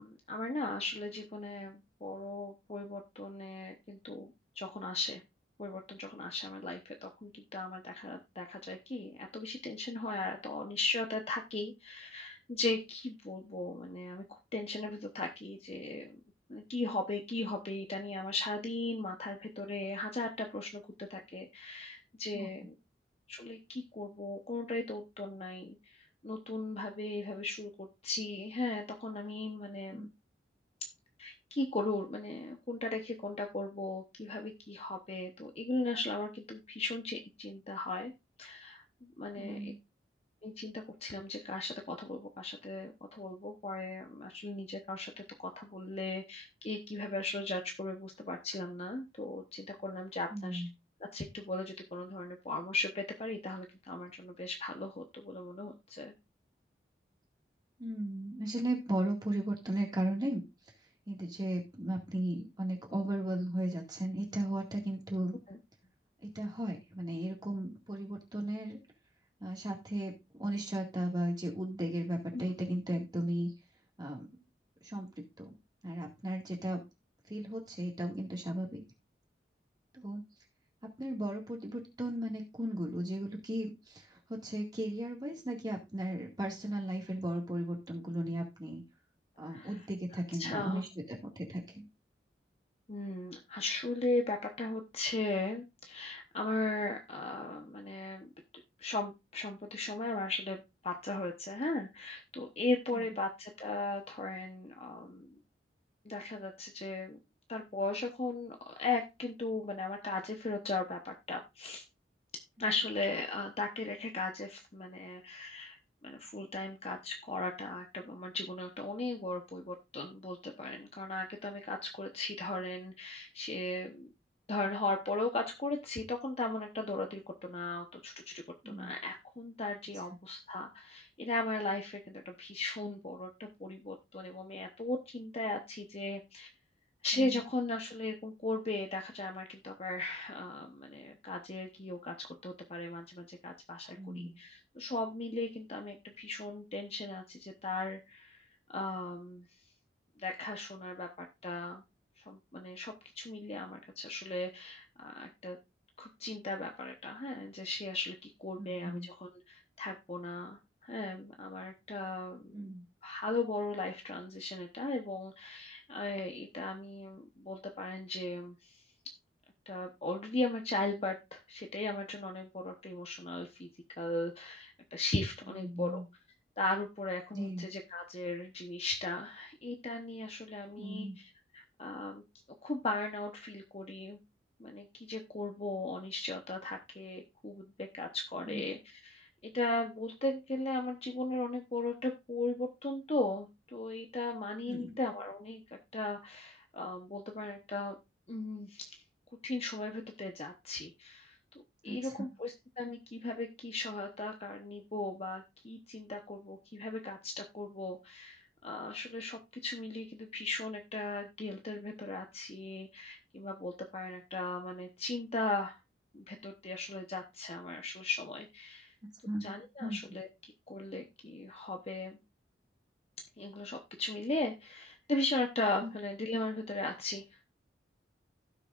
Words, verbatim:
আমার না আসলে জীবনে বড় পরিবর্তনে কিন্তু যখন আসে, পরিবর্তন যখন আসে আমার লাইফে তখন কিন্তু আমার দেখা দেখা যায় কি এত বেশি টেনশন হয় আর এত অনিশ্চয়তায় থাকি যে কি বলবো মানে আমি খুব টেনশনের ভিতর থাকি যে মানে কি হবে কি হবে এটা নিয়ে আমার সারাদিন মাথার ভেতরে হাজারটা প্রশ্ন ঘুরতে থাকে যে হুম, হুম। আসলে কি করব? কোনটাই তো উত্তর নাই। নতুনভাবে এভাবে শুরু করছি। হ্যাঁ, তখন আমি মানে হুম, কি করব? মানে কোনটা রেখে কোনটা করব? কিভাবে কি হবে? তো এগুলো নিয়ে আসলে আমার কিন্তু ভীষণ চি চিন্তা হয়। মানে হুম, এ আমি চিন্তা করছিলাম যে কার সাথে কথা বলব, কার সাথে কথা বলব। পরে উম আসলে নিজে কারো সাথে তো কথা বললে কে কিভাবে আসলে জাজ করবে বুঝতে পারছিলাম না। তো চিন্তা করলাম যে আপনার হুম। কাছে একটু বলে যদি কোন ধরনের পরামর্শ পেতে পারি তাহলে কিন্তু আমার জন্য বেশ ভালো হতো বলে মনে হচ্ছে। হুম, আসলে বড় পরিবর্তনের কারণে এই যে যে আপনি অনেক ওভারওয়েলম হয়ে যাচ্ছেন, এটা হওয়াটা কিন্তু হুম, এটা হয়। মানে এরকম পরিবর্তনের আ সাথে অনিশ্চয়তা বা ওই যে উদ্বেগের ব্যাপারটা হুম, এটা কিন্তু একদমই আম সম্পৃক্ত। আর আপনার যেটা ফিল হচ্ছে এটাও কিন্তু স্বাভাবিক। তো আপনার বড় পরিবর্তন মানে কোনগুলো? যেগুলো কি হচ্ছে কেরিয়ার ওয়াইজ নাকি আপনার পার্সোনাল লাইফ এর বড় পরিবর্তনগুলো নিয়ে আপনি আ উদ্বেগে থাকেন আচ্ছা। বা অনিশ্চয়তার মধ্যে থাকেন? হুম, আসলে ব্যাপারটা হচ্ছে আমার আ মানে ট সম সম্প্রতি সময়ে আমার আসলে বাচ্চা হয়েছে, হ্যাঁ? তো এরপরে হুম, বাচ্চাটা ধরেন আম দেখা যাচ্ছে যে তার বয়স এখন এক কিন্তু মানে আমার কাজে ফেরত যাওয়ার ব্যাপারটা আসলে আ তাকে রেখে কাজে ফ মানে, মানে ফুল টাইম কাজ করাটা একটা আমার জীবনের একটা অনেক বড় পরিবর্তন বলতে পারেন। কারণ আগে তো আমি কাজ করেছি ধরেন সে ধরেন হওয়ার পরেও কাজ করেছি তখন তেমন একটা দৌড়াদৌড়ি করত না, অত ছুটোছুটি করত না। হুম, এখন তার যে আচ্ছা। অবস্থা এটা আমার লাইফের কিন্তু একটা ভীষণ বড় একটা পরিবর্তন এবং আমি এত চিন্তায় আছি যে সে হুম, যখন আসলে এরকম করবে দেখা যায় আমার কিন্তু আবার আ মানে কাজের গিয়েও কাজ করতে হতে পারে। মাঝে, মাঝে কাজ বাসায় করি। হুম, তো সব মিলিয়ে কিন্তু আমি একটা ভীষণ টেনশনে আছি যে তার আম দেখাশোনার ব্যাপারটা সব মানে সবকিছু মিলিয়ে আমার কাছে আসলে আ একটা খুব চিন্তার ব্যাপার এটা। হ্যাঁ? যে সে আসলে কি করবে হুম, আমি হুম, যখন থাকবো না। হ্যাঁ? আমার একটা উম হুম, ভালো বড় লাইফ ট্রানজিশন এটা এবং আ এটা আমি বলতে পারেন যে একটা অলরেডি আমার চাইল্ড বার্থ সেটাই আমার জন্য অনেক বড় একটা ইমোশনাল, ফিজিক্যাল একটা শিফট অনেক বড়। হুম, তার উপরে এখন জি, হচ্ছে যে কাজের জিনিসটা, এটা নিয়ে আসলে আমি হুম, আম খুব বার্ন আউট ফিল করি। মানে কি যে করব অনিশ্চয়তা থাকে, খুব উদ্বেগ কাজ করে। হুম, এটা বলতে গেলে আমার জীবনের অনেক বড় একটা পরিবর্তন তো। তো এটা মানিয়ে হুম, নিতে আমার অনেক একটা আ বলতে পারেন একটা উম কঠিন সময়ের ভেতর দিয়ে যাচ্ছি। তো আচ্ছা। এইরকম পরিস্থিতিতে আমি কিভাবে কি সহায়তা কার নিবো বা কি চিন্তা করব, কিভাবে কাজটা করব? আ আসলে সবকিছু মিলিয়ে কিন্তু ভীষণ একটা গিল্ট এর ভেতরে আছি। কিংবা বলতে পারেন একটা মানে চিন্তা ভেতর দিয়ে আসলে যাচ্ছে আমার আসলে সময়। তো আচ্ছা। জানি না হুম, আসলে কি করলে কি হবে? এগুলো সবকিছু মিলিয়ে একটা ভীষণ একটা হুম। মানে ডিলেমার ভেতরে আছি।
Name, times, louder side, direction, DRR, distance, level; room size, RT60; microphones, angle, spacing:
voice 1, 0.0-5.2 5.6-16.2 16.5-22.7 23.3-30.1 31.2-38.1 38.4-39.7 40.4-50.6 51.1-56.1 65.5-65.6 72.3-72.4 89.4-89.8 90.4-90.8 92.9-98.3 98.8-105.4 106.0-107.2 107.5-111.8 112.6-124.1 124.5-136.5 137.0-148.5 148.7-149.5 150.2-151.8 152.2-155.6 156.0-162.7 163.0-168.8 169.7-173.7 174.0-176.0 176.6-181.1 181.5-182.2 182.6-184.2 184.6-195.6 195.9-197.9 198.3-199.0 199.4-201.4 201.8-215.8 216.1-218.9 219.4-222.2 223.4-227.2, left 2 dB, 35° left, 4 dB, 1.0 m, -37 dB
voice 2, 39.4-39.8 50.3-50.7 57.8-60.4 61.1-65.3 66.2-68.8 69.4-70.1 70.4-73.5 74.0-74.3 74.8-75.1 75.4-75.5 75.8-76.8 77.3-78.8 79.9-80.2 81.0-88.8 89.4-91.9 102.9-103.0 128.6-128.9 137.2-137.4 144.0-144.4 158.6-159.1 162.5-162.8 175.5-176.0 177.3-177.6 180.8-181.2 188.5-188.6 194.7-194.9 201.9-202.3 219.2-219.5 219.8-220.0 225.8-225.9, right 1 dB, 25° right, 0 dB, 2.0 m, -36 dB
16.0 x 6.6 x 2.5 m, 0.24 s
head